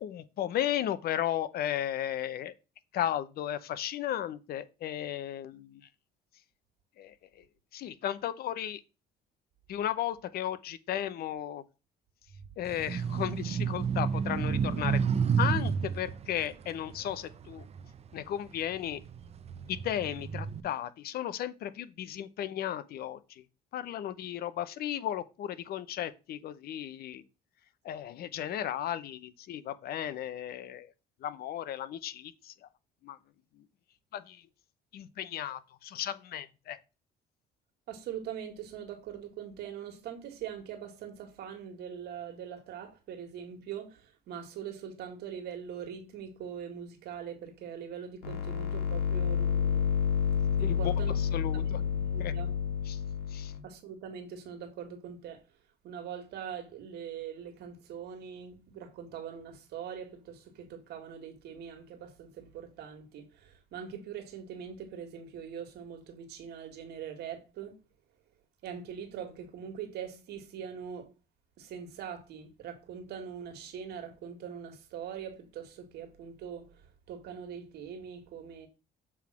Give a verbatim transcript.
Un po' meno, però eh, è caldo, è affascinante. ehm, eh, sì, cantautori di una volta che oggi temo eh, con difficoltà potranno ritornare, anche perché, e non so se tu ne convieni, i temi trattati sono sempre più disimpegnati oggi. Parlano di roba frivola oppure di concetti così eh, generali, sì, va bene, l'amore, l'amicizia, ma ma di impegnato socialmente. Ecco. Assolutamente sono d'accordo con te, nonostante sia anche abbastanza fan del- della trap, per esempio, ma solo e soltanto a livello ritmico e musicale, perché a livello di contenuto proprio non, non Il vuoto portano assoluto. assolutamente nulla. Assolutamente sono d'accordo con te. Una volta le, le canzoni raccontavano una storia piuttosto che toccavano dei temi anche abbastanza importanti, ma anche più recentemente, per esempio, io sono molto vicina al genere rap e anche lì trovo che comunque i testi siano sensati, raccontano una scena, raccontano una storia piuttosto che appunto toccano dei temi come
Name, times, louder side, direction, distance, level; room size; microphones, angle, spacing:
voice 1, 0.0-2.5 2.9-5.8 7.0-7.4 7.7-8.8 9.7-11.6 12.6-15.0 15.4-17.7 18.1-19.0 19.7-23.4 23.7-27.2 27.8-30.9 31.2-32.7 33.0-33.2 34.1-34.4 34.9-36.8 50.6-51.8 52.2-52.3 52.9-53.0 53.3-53.5, left 11 dB, 65° left, 0.8 m, -35 dB
sound 1, 12.7-18.2 18.7-20.6, right 6 dB, 40° right, 0.7 m, -31 dB
voice 2, 37.9-49.9 50.6-51.2 51.5-52.5 53.6-55.4 55.8-67.8 68.6-71.1 71.6-78.7, right 8 dB, 75° right, 2.0 m, -42 dB
sound 2, 48.2-53.6, left 7 dB, 85° left, 2.1 m, -29 dB
7.2 x 3.6 x 6.0 m
cardioid pair, 110°, 17 cm